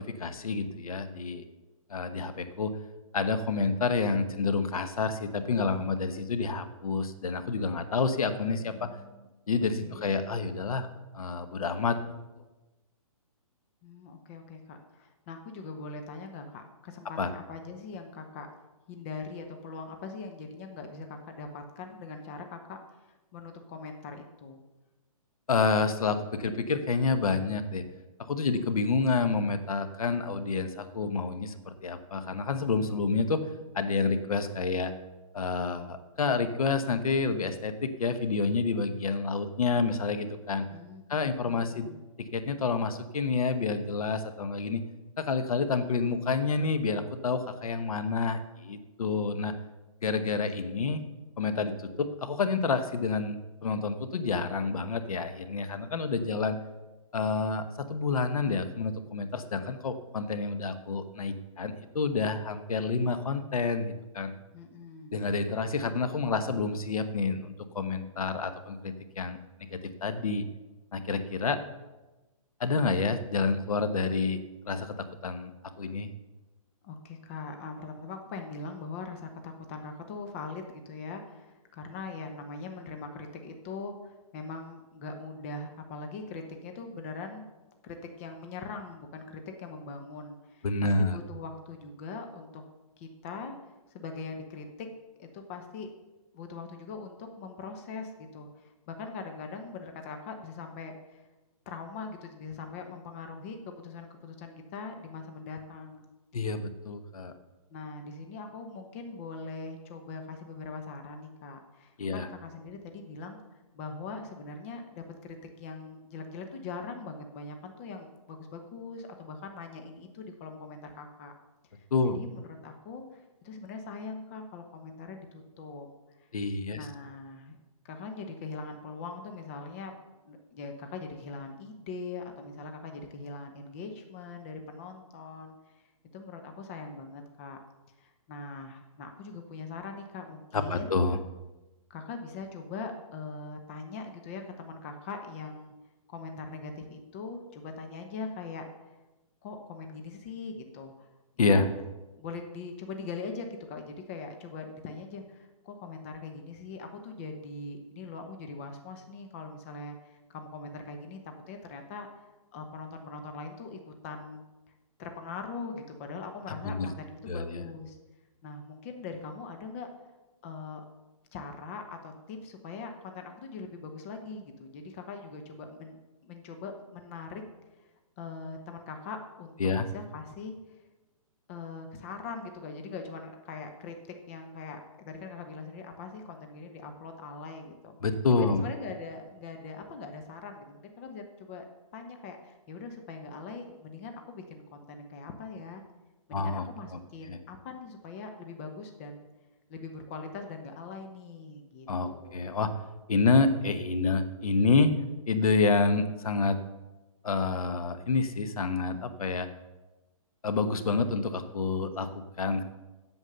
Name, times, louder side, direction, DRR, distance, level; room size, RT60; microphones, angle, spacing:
voice 1, 0.0-1.4 1.9-2.7 3.1-8.9 9.5-10.9 11.1-12.0 12.4-12.5 17.2-17.3 25.5-27.8 28.3-33.4 33.7-34.9 35.3-40.7 41.1-41.9 42.2-44.8 45.2-49.5 50.0-51.0 51.4-56.6 57.1-64.3 65.1-70.5 70.9-71.6 72.6-74.4 74.7-75.5 75.8-76.1 90.6-91.2 106.3-107.3 112.0-112.3 121.9-122.2 126.3-126.9 140.5-141.2 151.4-151.7 166.5-166.9 167.3-167.6 179.6-179.9 188.0-188.6 196.3-197.0 197.3-197.4 201.9-202.7 203.1-204.9 205.3-206.6 207.2-209.5 210.4-212.6, left 4 dB, 75° left, 10 dB, 1.1 m, -28 dB
voice 2, 8.6-9.3 9.8-10.2 13.8-18.5 18.9-24.6 40.7-42.0 64.5-65.2 76.8-87.5 87.8-92.6 93.0-94.9 95.2-95.9 96.3-101.2 101.7-106.1 107.7-113.4 113.7-121.3 121.7-121.8 122.1-125.9 126.2-126.3 126.7-127.6 127.8-130.0 130.2-135.8 136.1-137.6 138.0-140.9 141.9-145.7 146.1-148.6 149.4-151.1 151.6-151.7 152.2-162.1 162.5-164.4 165.0-168.0 168.4-169.9 170.4-170.8 171.3-177.4 177.8-177.9 178.2-179.6 179.9-180.8 181.5-184.0 184.3-187.9 188.4-191.6 191.9-195.8 196.3-199.3 199.7-202.5, left 4 dB, 25° left, 5 dB, 0.8 m, -41 dB
8.2 x 7.3 x 6.7 m, 1.1 s
hypercardioid pair, 165°, 19 cm